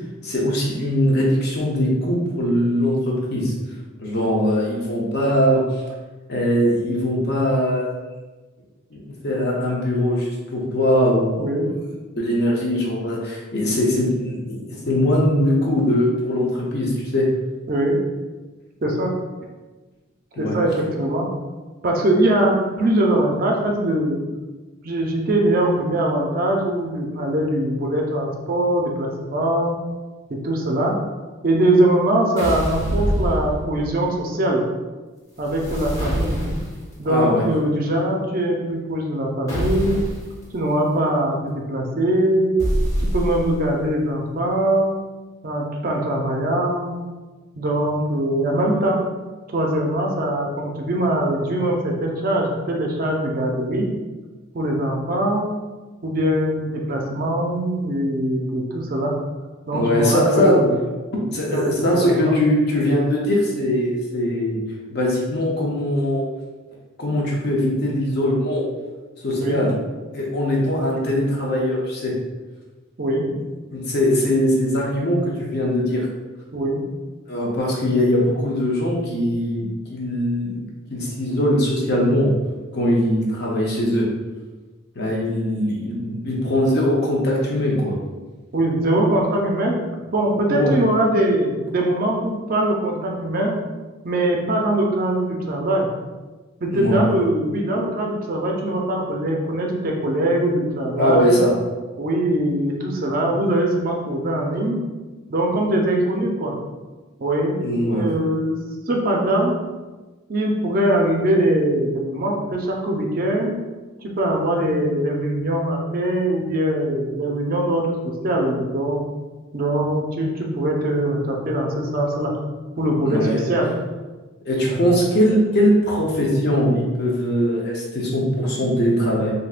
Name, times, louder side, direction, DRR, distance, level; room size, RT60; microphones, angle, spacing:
voice 1, 0.2-3.5 4.0-5.6 6.3-7.9 8.9-11.4 12.2-17.3 20.4-20.6 37.1-37.4 59.7-60.6 61.3-64.6 64.9-66.2 67.0-68.6 69.2-69.7 70.1-72.1 73.7-76.1 77.3-82.3 82.7-84.1 85.0-87.9 90.5-90.7 96.7-97.0 101.0-101.5 107.6-108.0 123.0-123.4 124.4-129.3, left 1 dB, 50° left, -3 dB, 0.7 m, -21 dB
voice 2, 11.4-11.7 17.7-18.0 18.8-19.2 20.3-21.3 21.8-24.2 24.8-29.7 30.3-31.0 31.4-34.6 35.4-36.4 37.0-40.0 40.5-42.6 43.1-45.0 45.4-47.0 47.6-49.0 49.5-53.9 54.5-55.5 56.0-59.1 59.7-60.8 61.5-62.4 69.4-69.6 73.0-73.3 76.5-76.8 88.5-89.8 90.1-93.6 94.0-95.9 96.6-101.4 102.0-104.8 105.3-106.5 107.2-107.6 107.9-108.6 108.9-109.6 110.3-113.6 114.0-117.9 118.2-119.0 119.5-122.3 122.8-123.7 124.7-124.9, right 1 dB, 40° right, 0 dB, 0.4 m, -22 dB
sound 1, 32.4-34.0 35.4-36.9 39.5-40.3 42.6-43.7, equal, 15° left, 0.7 m, -25 dB
3.5 x 2.7 x 2.4 m, 1.2 s
head